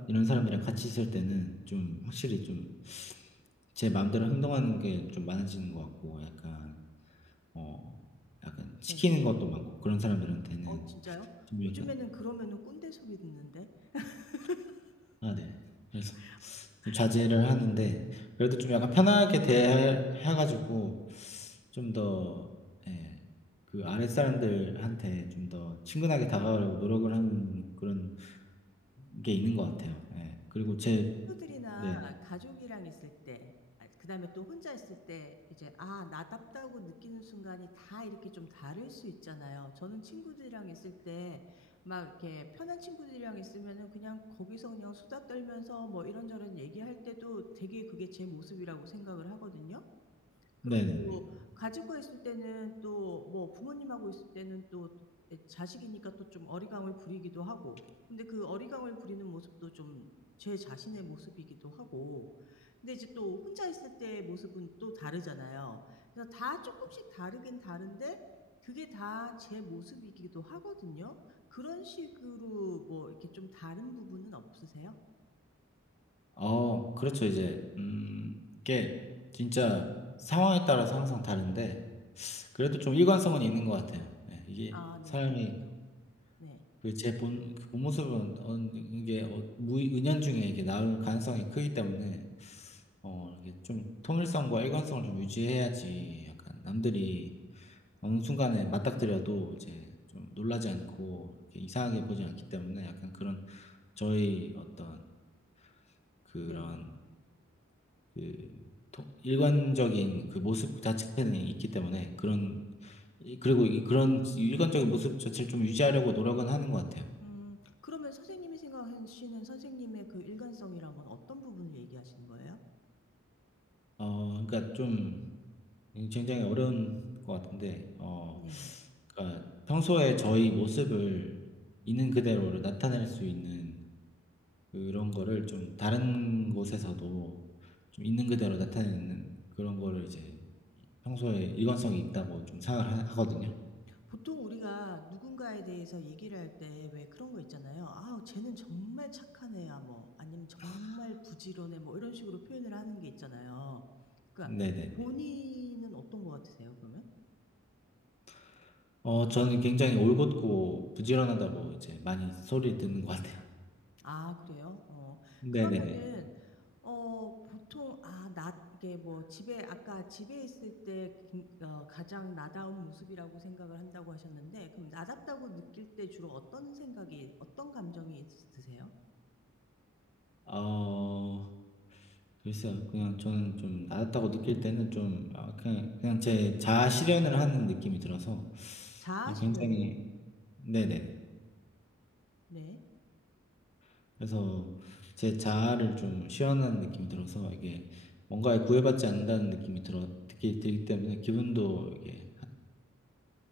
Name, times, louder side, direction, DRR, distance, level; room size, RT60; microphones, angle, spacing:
voice 1, 0.1-3.1 3.8-6.8 7.5-7.8 8.4-10.8 11.5-11.7 15.2-15.6 15.9-16.1 16.4-22.5 22.9-23.2 23.7-28.4 29.0-31.1 31.8-32.0 50.6-51.1 76.4-78.3 78.7-78.9 79.3-79.9 80.2-81.8 82.2-84.7 85.1-85.6 86.8-92.8 93.0-97.3 97.6-97.7 98.0-105.0 106.3-106.8 108.2-108.5 108.9-117.1 124.0-125.2 125.9-127.0 127.3-128.8 129.2-131.4 131.9-133.8 134.7-137.4 138.0-139.3 139.6-140.4 141.1-143.5 150.6-150.8 154.4-154.9 158.3-158.7 159.0-163.4 165.4-165.9 180.5-181.5 182.4-189.9 190.6-191.1 194.2-200.1 200.4-202.4, left 1 dB, 35° left, 7 dB, 1.7 m, -31 dB
voice 2, 10.6-11.3 11.6-13.7 13.9-14.9 16.1-16.5 16.8-17.0 31.3-33.5 33.8-49.8 50.6-54.9 55.3-57.8 58.1-60.1 60.4-68.2 68.6-71.1 71.5-74.9 84.7-85.2 85.6-85.7 86.4-86.6 106.4-106.8 117.2-122.6 128.3-128.7 143.9-153.8 154.3-154.5 155.0-157.0 164.0-166.6 166.8-168.5 168.8-177.3 177.6-178.9 189.0-189.9 192.5-192.8, left 2 dB, 85° left, 9 dB, 1.5 m, -43 dB
25.5 x 20.0 x 7.0 m, 1.3 s
head